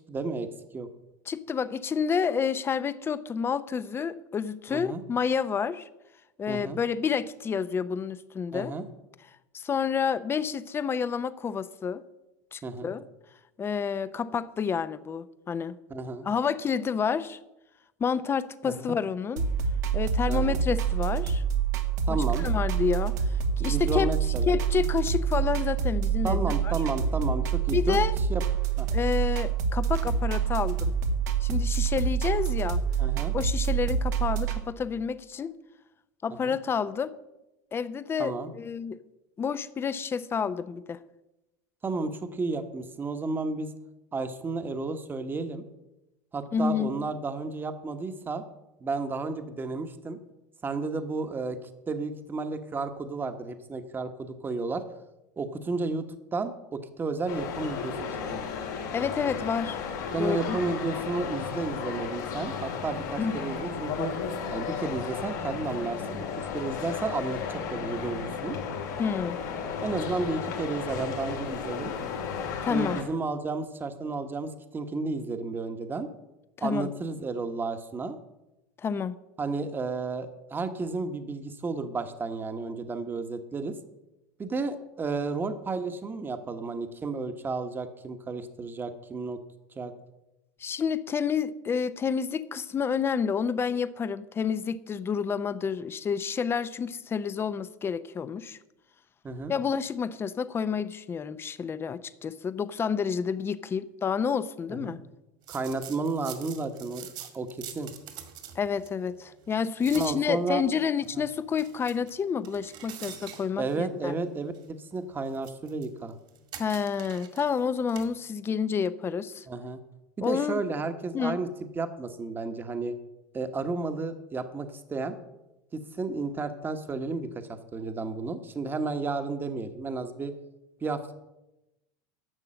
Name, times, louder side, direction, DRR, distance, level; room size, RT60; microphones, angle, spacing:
voice 1, 0.1-0.9 4.7-5.0 6.5-6.8 8.5-8.8 12.6-12.9 15.9-16.3 18.6-19.0 20.3-20.6 22.0-22.5 23.6-24.9 26.2-28.0 28.3-28.4 28.8-28.9 33.0-33.3 36.4-36.6 38.2-38.5 41.8-43.7 44.1-45.6 46.3-48.4 48.8-50.2 50.6-54.8 55.4-56.0 56.3-58.5 60.1-64.1 64.5-68.6 69.8-71.9 72.7-76.1 76.6-78.2 79.4-83.8 84.4-89.4 89.8-89.9 99.2-99.5 104.7-104.9 105.5-107.9 109.9-110.6 111.1-111.2 113.6-116.2 119.5-119.8 120.2-121.5 121.7-122.9 123.3-125.1 125.7-130.3 130.8-131.1, right 3 dB, 20° right, 8 dB, 1.2 m, -32 dB
voice 2, 1.3-5.9 6.4-8.7 9.5-12.0 12.5-13.0 13.6-15.8 16.2-17.4 18.0-19.4 19.9-21.4 22.1-23.2 23.6-24.1 24.5-26.7 27.7-28.2 28.9-30.9 31.4-32.8 33.3-35.5 36.2-37.1 37.7-39.0 39.4-41.0 46.5-47.0 58.9-59.8 60.2-60.6 63.2-63.3 69.0-69.4 72.6-73.0 76.6-76.9 78.8-79.1 90.6-98.6 99.5-105.0 108.6-114.2 116.5-119.5 120.2-120.6 121.1-121.4, left 6 dB, 25° left, 14 dB, 0.7 m, -29 dB
sound 1, 19.4-34.6, right 7 dB, 80° right, 1.5 m, -27 dB
sound 2, 57.3-73.0, left 6 dB, 80° left, 2.8 m, -34 dB
sound 3, 105.4-118.3, right 9 dB, 55° right, 2.1 m, -47 dB
11.0 x 6.6 x 7.6 m, 0.97 s
hypercardioid pair, 100°, 9 cm